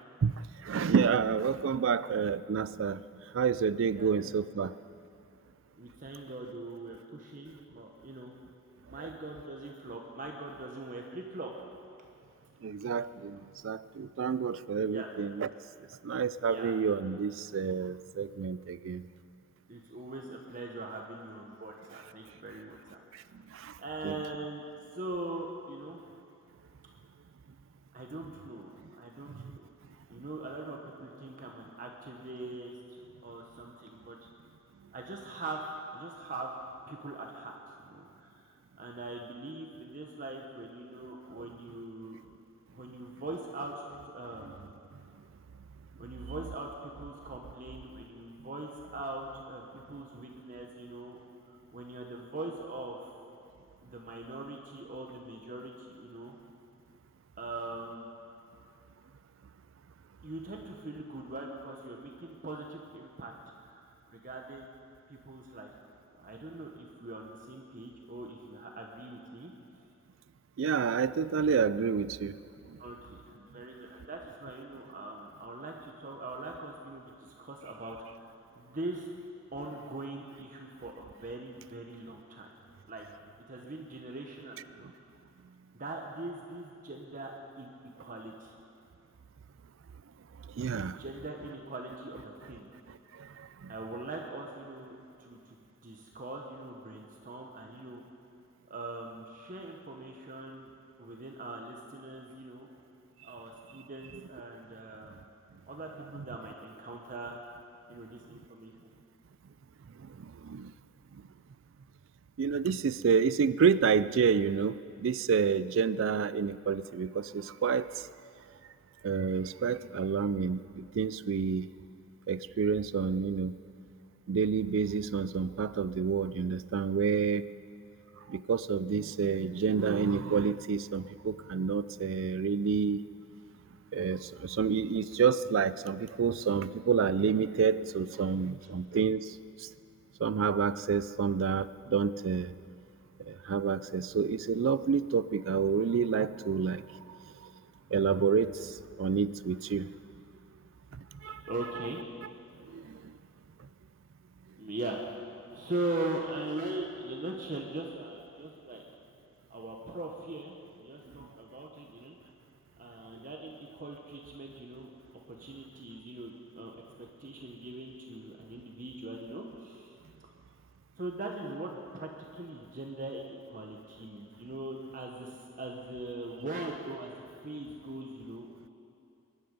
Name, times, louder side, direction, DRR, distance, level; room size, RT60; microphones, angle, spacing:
voice 1, 0.6-3.0 3.3-4.7 9.0-9.1 12.6-13.4 13.6-15.5 16.0-19.0 23.5-23.7 24.0-24.1 70.6-72.4 90.6-91.0 93.2-93.7 110.4-110.7 112.4-117.9 119.0-121.7 122.3-123.6 124.3-127.4 128.3-133.0 133.9-139.3 139.6-139.7 140.2-142.5 143.3-146.8 147.9-148.7 149.0-149.9 151.2-151.4 152.7-153.1, right 6 dB, 70° right, 17 dB, 0.4 m, -29 dB
voice 2, 3.9-4.3 5.8-8.3 8.9-11.5 14.9-15.1 16.5-16.7 19.7-23.3 23.8-24.7 24.9-26.0 27.9-29.6 30.1-32.7 33.2-34.2 34.9-35.6 35.9-36.5 36.9-38.4 38.8-42.2 42.7-43.8 44.1-44.7 46.0-51.2 51.4-53.1 53.8-56.4 57.4-58.2 60.2-63.3 63.6-64.7 65.1-65.7 66.2-69.5 72.8-78.0 78.6-79.1 79.5-82.5 82.9-83.1 83.4-84.9 85.7-88.5 90.6-92.7 93.7-98.0 98.7-100.7 101.0-102.7 103.2-105.3 105.7-107.4 107.9-108.7 138.6-138.7 151.2-152.0 154.6-155.0 155.5-158.8 159.5-162.3 162.8-164.9 165.3-166.7 167.0-169.9 171.0-177.1 177.4-178.5, right 2 dB, 40° right, 1 dB, 1.1 m, -41 dB
22.0 x 11.5 x 5.3 m, 2.6 s
head